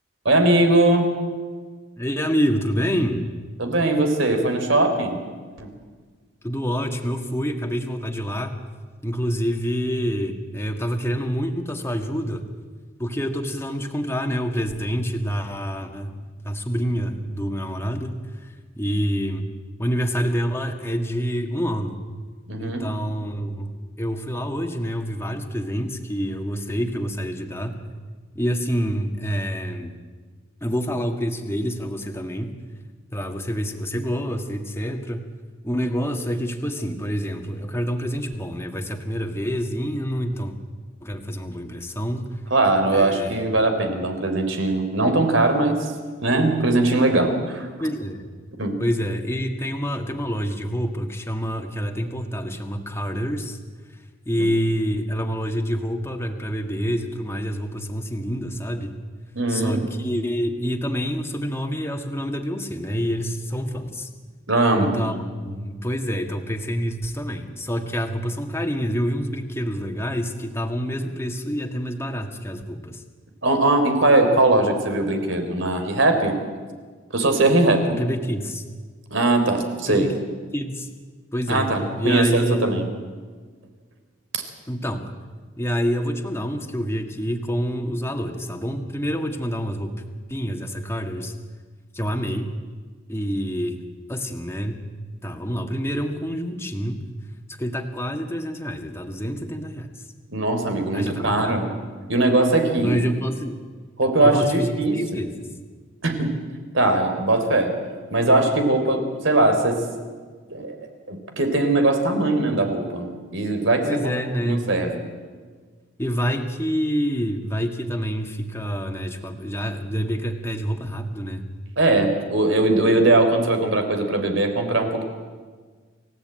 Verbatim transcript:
Oi, amigo. Ei, amigo, tudo bem? Tudo bem, e você? Foi no shopping? Tudo ótimo, eu fui, acabei de voltar de lá. Inclusive, é, eu tava querendo muito a sua ajuda, porque eu tô precisando de comprar, né, o presente da, da sobrinha do meu namorado. E o aniversário dela é de um ano. Uhum. Então, eu fui lá hoje, né, eu vi vários presentes que eu gostei, que eu gostaria de dar. E assim, é, eu vou falar o preço deles para você também, para você ver se você gosta, etcétera. O negócio é que, tipo assim, por exemplo, eu quero dar um presente bom, né? Vai ser a primeira vez indo, então eu quero fazer uma boa impressão. Claro, eu acho que vale a pena dar um presentinho não tão caro, mas, né? Um presentinho legal. Pois é. Pois Hum. é, e tem uma, tem uma loja de roupa que chama, que ela é até importada, chama Carter's, e ela é uma loja de roupa para bebês e tudo mais, e as roupas são assim lindas, sabe? Só que, Uhum. e também o sobrenome é o sobrenome da Beyoncé, né? E eles são fãs. Então, Amo. pois é, então eu pensei nisso também. Só que as roupas são carinhas, e eu vi uns brinquedos legais que estavam o mesmo preço e até mais baratos que as roupas. Ó, ó, e qual, é- qual loja que você viu o brinquedo? Na ReHap? Eu só sei a ReHap. B B Kids. Ah, tá. Sei. Kids. Pois é, Ah, então. tá. E Conheço essa aí. também. Então, e aí eu vou te mandar uns que eu vi aqui com os valores, tá bom? Primeiro eu vou te mandar umas roupinhas dessa Carter's que eu amei. E assim, né? Tá, vamos lá. O primeiro é um conjuntinho, só que ele tá quase trezentos reais, ele tá duzentos e setenta reais. Nossa, amigo, Aí já muito tá bem caro. caro. E o negócio é Mas eu que posso, roupa eu eu acho posso dividir em três difícil. vezes. Tá, bota fé. Mas eu acho que roupa, sei lá, vocês. Porque tem um negócio tamanho, né, da roupa. E vai que você Pois compra é, que não né? serve. E vai que, vai que também fica, né? Tipo, já bebê que pede roupa rápido, né? É, o, eu- o ideal quando você vai comprar coisa pra beber é comprar um pouco.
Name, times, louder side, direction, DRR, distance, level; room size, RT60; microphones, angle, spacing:
voice 1, 0.3-1.1 3.6-5.2 5.6-5.7 22.5-22.9 42.5-45.9 46.2-47.7 48.6-48.8 54.4-54.5 59.4-59.9 64.5-65.1 73.4-76.4 77.1-78.0 79.1-80.1 81.5-82.9 84.3-84.4 100.3-101.7 102.1-103.0 104.0-105.2 106.0-106.4 106.7-107.7 108.1-109.8 110.5-110.8 111.1-114.1 114.4-114.9 121.8-125.0, right 2 dB, 70° right, 6 dB, 3.8 m, -20 dB
voice 2, 2.0-3.2 6.4-8.6 9.0-12.5 13.0-16.1 16.4-18.2 18.4-19.5 19.8-22.0 22.6-27.9 28.4-29.9 30.6-32.5 33.1-35.3 35.6-40.5 41.0-42.4 42.9-43.4 47.8-48.3 48.8-53.6 54.3-59.0 59.5-64.1 64.7-73.0 78.0-78.6 79.9-80.1 80.5-80.9 81.3-81.7 82.0-82.8 84.7-85.1 85.6-90.0 90.3-91.3 91.9-92.6 93.1-93.8 94.1-94.9 95.2-97.0 97.6-99.9 100.9-101.5 102.8-103.6 104.2-105.5 113.8-114.7 116.0-121.4, equal, 15° left, 4 dB, 1.9 m, -27 dB
28.5 x 16.0 x 9.0 m, 1.5 s
head